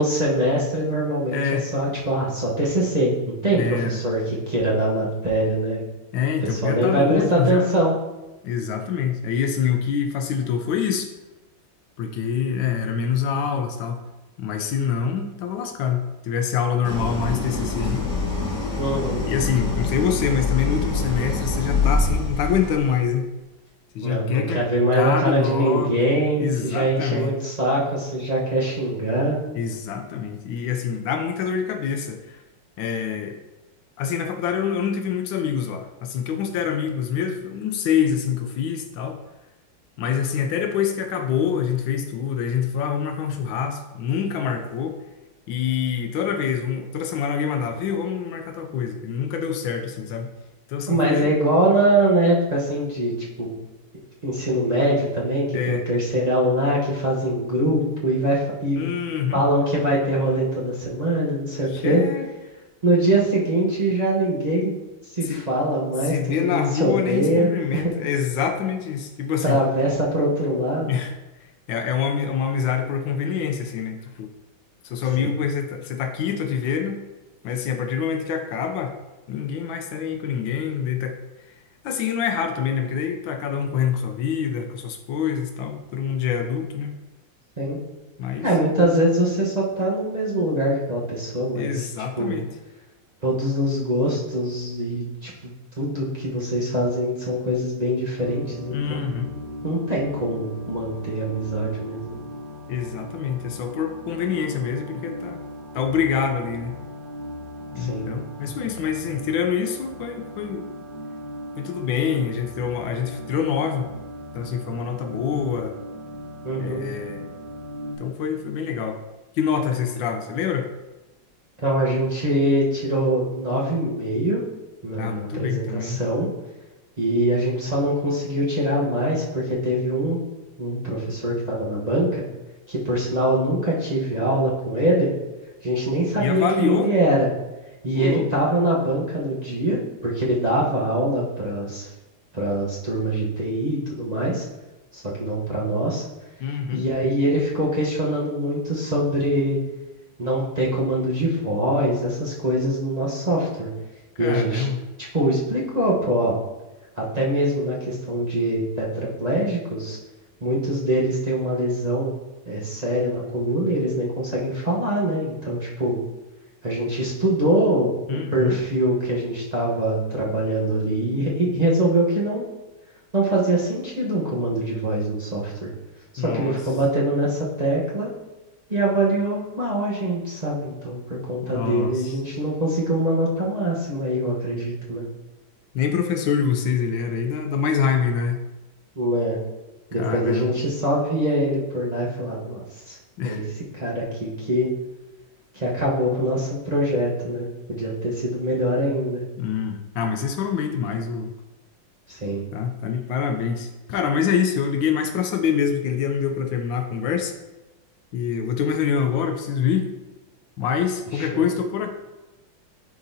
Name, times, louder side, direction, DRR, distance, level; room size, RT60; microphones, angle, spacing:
voice 1, 0.0-1.4 1.7-5.8 6.4-7.9 18.8-19.3 24.0-29.4 50.9-53.6 54.2-58.9 59.3-62.0 62.8-64.8 65.1-67.9 69.4-71.0 75.2-75.3 87.6-87.8 88.4-91.9 92.2-92.3 93.2-99.3 99.6-102.2 107.8-108.1 116.4-116.9 121.6-124.4 124.8-126.3 127.0-130.2 130.6-132.2 132.7-135.1 135.6-137.3 137.8-141.9 142.3-144.4 144.9-146.0 146.7-149.6 150.2-153.7 154.2-154.7 155.1-156.4 157.0-160.0 160.4-162.1 162.4-166.0 166.6-172.4 173.1-175.7 176.2-178.1 178.7-185.1 189.0-189.4 189.9-193.0 193.2-193.5 193.7-194.7 195.5-199.2 202.1-202.4 211.1-211.5, right 1 dB, 30° right, -5 dB, 0.8 m, -23 dB
voice 2, 1.3-1.7 3.5-4.0 6.1-7.8 8.4-11.1 12.0-14.0 14.4-18.1 19.3-23.3 23.9-24.6 24.9-26.0 26.4-27.3 29.5-32.4 32.8-33.4 34.0-39.2 40.0-45.0 45.5-50.3 50.7-51.3 55.5-55.8 58.8-59.4 61.7-62.3 65.2-65.4 66.0-69.6 70.9-71.1 71.4-74.3 74.8-77.0 77.4-78.9 79.3-81.2 81.8-86.9 88.2-88.5 91.5-92.5 98.7-99.3 102.7-105.4 105.7-106.8 107.7-110.6 111.6-113.9 114.3-115.7 116.6-117.3 118.0-119.0 119.4-120.7 125.0-126.0 136.2-136.9 137.9-138.2 146.4-146.8 154.2-154.8 168.1-168.6 176.2-176.6 181.4-182.2 185.7-188.4 190.0-190.6 193.2-193.4 199.4-201.3 202.5-207.3 208.1-209.9 210.6-211.9, left 7 dB, 80° left, 5 dB, 1.4 m, -25 dB
Idling, 16.8-22.9, left 3 dB, 60° left, 2.5 m, -25 dB
sound 1, 98.2-118.0, equal, 75° right, 1.9 m, -38 dB
11.0 x 3.8 x 2.7 m, 1.1 s
omnidirectional pair, 2.1 m